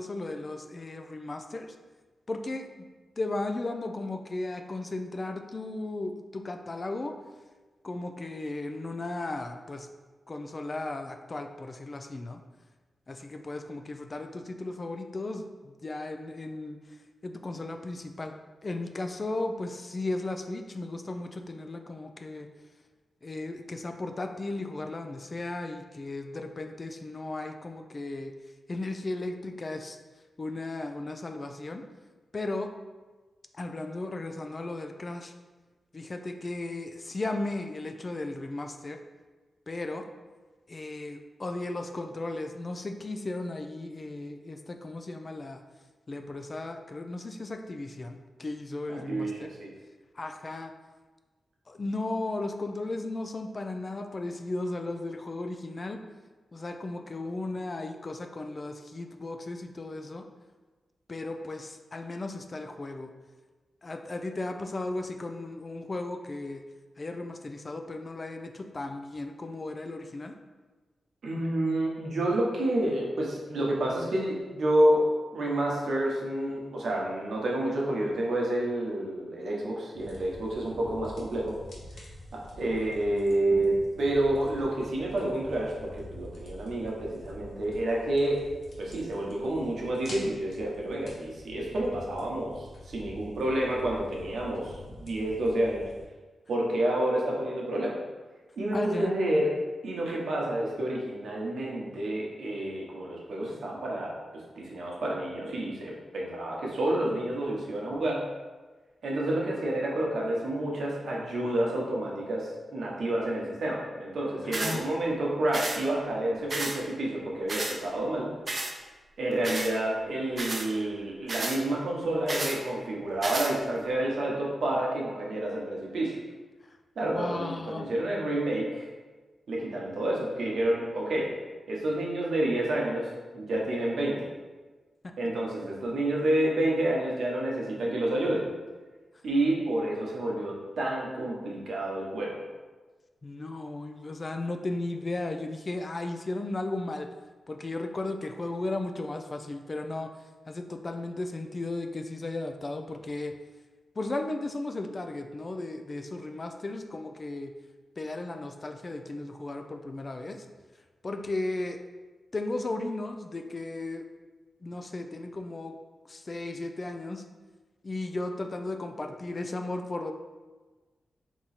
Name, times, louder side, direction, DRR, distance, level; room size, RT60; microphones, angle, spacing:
voice 1, 0.0-1.8 2.3-2.8 3.2-7.1 7.8-9.9 10.3-12.4 13.1-16.8 17.2-18.3 18.6-22.5 23.2-28.3 28.7-30.0 30.4-31.8 32.3-32.7 33.5-35.3 35.9-39.0 39.7-40.0 40.7-45.6 46.1-49.5 50.2-50.7 51.7-56.0 56.5-60.2 61.1-63.1 63.8-66.6 67.0-70.4 98.7-99.1 114.4-114.8 127.0-127.9 143.2-147.1 147.5-150.1 150.5-153.3 154.0-157.5 158.0-160.5 161.0-161.8 162.3-164.1 164.6-165.8 166.1-167.2 167.8-170.1, left 2 dB, 40° left, 6 dB, 0.4 m, -35 dB
voice 2, 48.9-49.7 71.2-81.5 82.3-88.4 88.8-95.9 96.5-98.0 98.6-99.5 99.8-108.2 109.0-118.3 119.2-126.2 127.0-128.9 129.5-131.3 131.7-134.3 135.2-138.5 139.2-142.3, right 1 dB, 80° right, -2 dB, 0.9 m, -29 dB
sound 1, 79.9-96.1, left 1 dB, 70° left, 1.1 m, -47 dB
sound 2, 114.5-114.8 115.5-115.8 116.5-116.8 117.5-117.8 118.5-118.7 119.4-119.7 120.4-120.7 121.3-121.6 122.3-122.6 123.2-123.5, right 2 dB, 45° right, 0.5 m, -32 dB
3.7 x 3.0 x 4.1 m, 1.3 s
cardioid pair, 75°, 0 cm